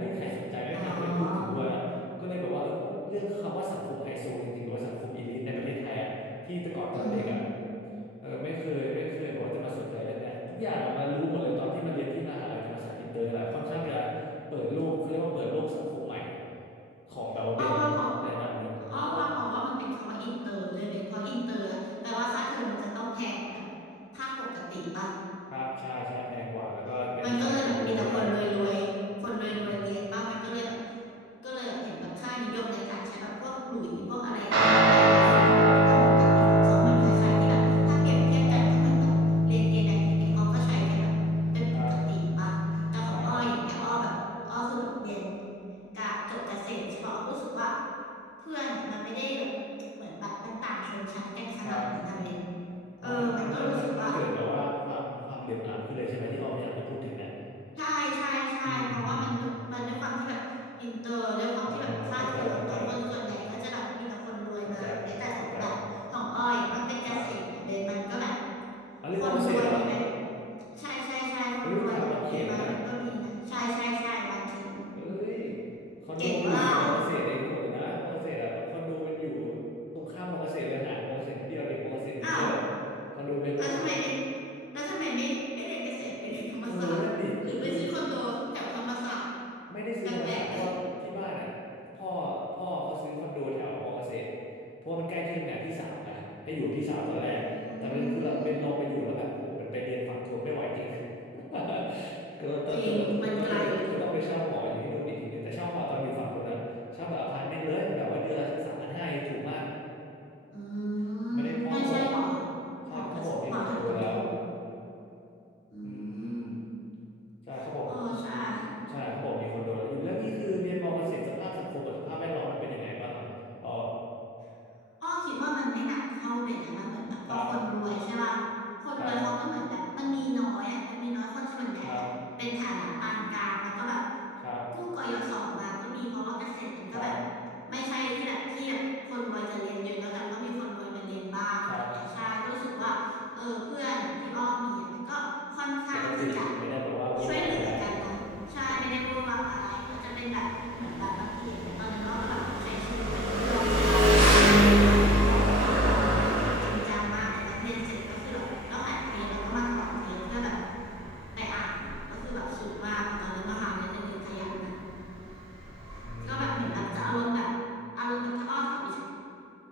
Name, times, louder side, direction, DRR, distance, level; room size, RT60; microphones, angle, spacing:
voice 1, 0.0-1.8 2.2-7.4 8.2-16.4 17.1-17.9 18.2-18.8 25.5-28.3 29.5-29.7 38.4-38.6 41.7-41.9 43.1-43.3 51.6-51.8 53.0-57.3 58.7-59.3 61.7-62.9 64.7-65.2 65.5-65.7 67.0-67.2 69.0-69.9 71.6-72.8 74.9-75.6 76.0-79.6 79.9-82.6 83.1-83.7 86.7-87.4 87.6-87.8 89.7-90.7 91.0-91.5 91.9-94.3 94.8-101.0 101.3-103.1 103.4-109.6 111.3-112.0 112.9-114.2 115.8-116.6 117.5-117.9 118.9-123.3 123.6-123.9 127.3-127.5 129.0-129.2 131.8-132.0 134.4-134.6 136.9-137.1 141.7-141.9 146.0-147.8 148.4-148.8 166.0-167.1, left 1 dB, 35° left, -5 dB, 0.3 m, -33 dB
voice 2, 0.7-1.6 6.9-7.3 17.6-18.1 18.9-23.6 24.1-25.1 27.2-28.9 29.2-31.0 31.4-39.1 39.5-41.1 41.5-41.7 42.1-44.1 44.4-45.4 45.9-47.7 48.4-49.5 50.0-52.5 53.0-54.1 57.8-60.4 60.8-65.7 66.1-68.3 69.2-70.0 70.7-74.9 76.2-76.9 82.2-82.5 83.6-84.1 84.7-87.0 87.4-89.3 90.2-90.7 97.3-98.5 102.7-104.0 110.5-112.4 112.9-113.2 113.5-114.3 115.7-116.6 117.9-118.8 125.0-128.4 128.8-132.0 132.4-134.0 134.7-137.1 137.7-138.8 139.0-145.2 145.5-146.5 147.2-148.2 148.5-154.5 154.8-158.4 158.7-160.5 161.4-164.7 165.9-167.5 168.0-169.0, equal, 80° left, -5 dB, 0.7 m, -33 dB
Guitar, 34.5-43.3, equal, 80° right, 0.6 m, -22 dB
Engine, 147.2-166.7, equal, 35° right, 0.5 m, -27 dB
2.6 x 2.0 x 3.7 m, 2.6 s
head